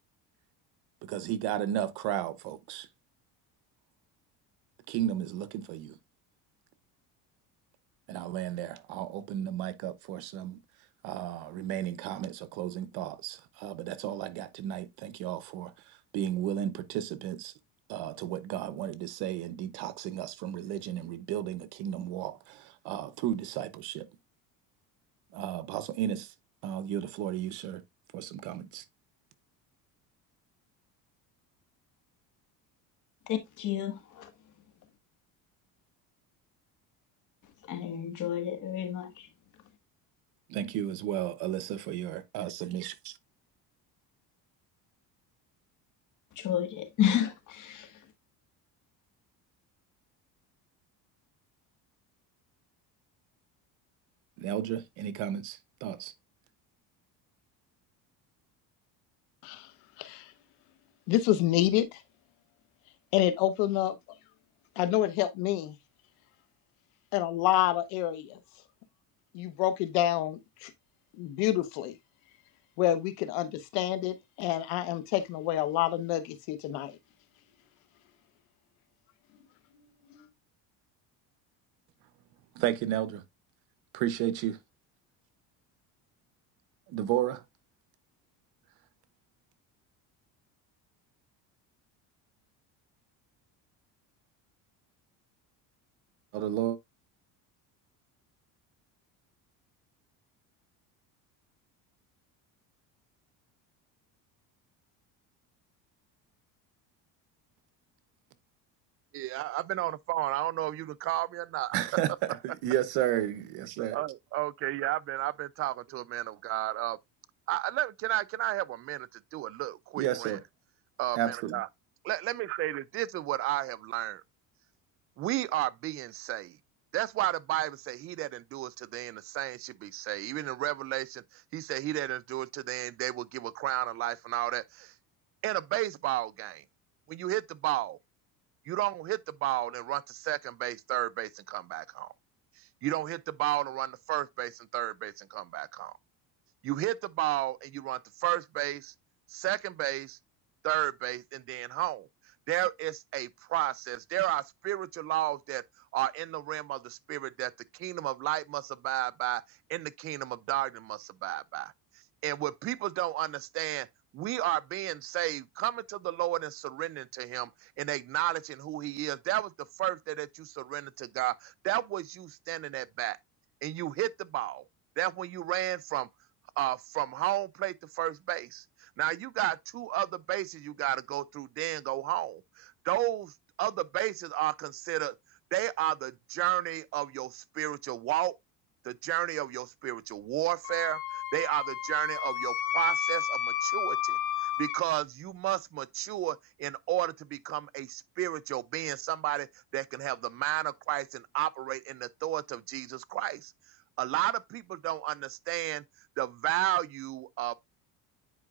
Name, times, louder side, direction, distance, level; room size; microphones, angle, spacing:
voice 1, 1.0-2.9 4.9-5.9 8.1-10.6 11.0-15.7 16.1-17.5 17.9-24.1 25.3-26.3 26.6-27.8 28.1-28.8 40.5-43.2 54.4-56.1 82.6-83.2 83.9-84.6 86.9-87.4 96.3-96.8 111.7-114.0 120.0-120.4 121.2-121.6, right 12 dB, 75° right, 0.9 m, -33 dB
voice 2, 33.3-34.3 37.7-39.3 46.4-48.0, left 10 dB, 50° left, 1.6 m, -31 dB
voice 3, 61.1-62.0 63.1-63.9 64.8-65.7 67.1-68.4 69.3-70.7 71.2-71.9 72.8-76.9 80.1-80.3, left 13 dB, 85° left, 1.1 m, -28 dB
voice 4, 109.1-111.8 113.9-117.0 117.5-120.4 121.0-121.7 122.0-124.2 125.2-126.6 126.9-131.2 131.5-134.9 135.4-136.6 137.1-138.0 138.7-142.1 142.8-145.9 146.6-148.9 149.3-150.2 150.6-152.1 152.5-155.6 155.9-157.5 157.8-159.4 159.7-161.7 162.2-163.9 164.1-167.5 167.8-169.5 169.8-173.2 173.6-174.6 175.0-176.1 176.6-178.6 179.0-183.3 183.6-185.1 185.5-188.4 188.8-199.5 199.7-203.5 204.0-205.8 206.2-207.5, right 15 dB, 35° right, 0.4 m, -32 dB
Wind instrument woodwind instrument, 190.6-194.8, left 11 dB, 65° left, 3.6 m, -31 dB
9.5 x 4.7 x 2.4 m
cardioid pair, 120°, 39 cm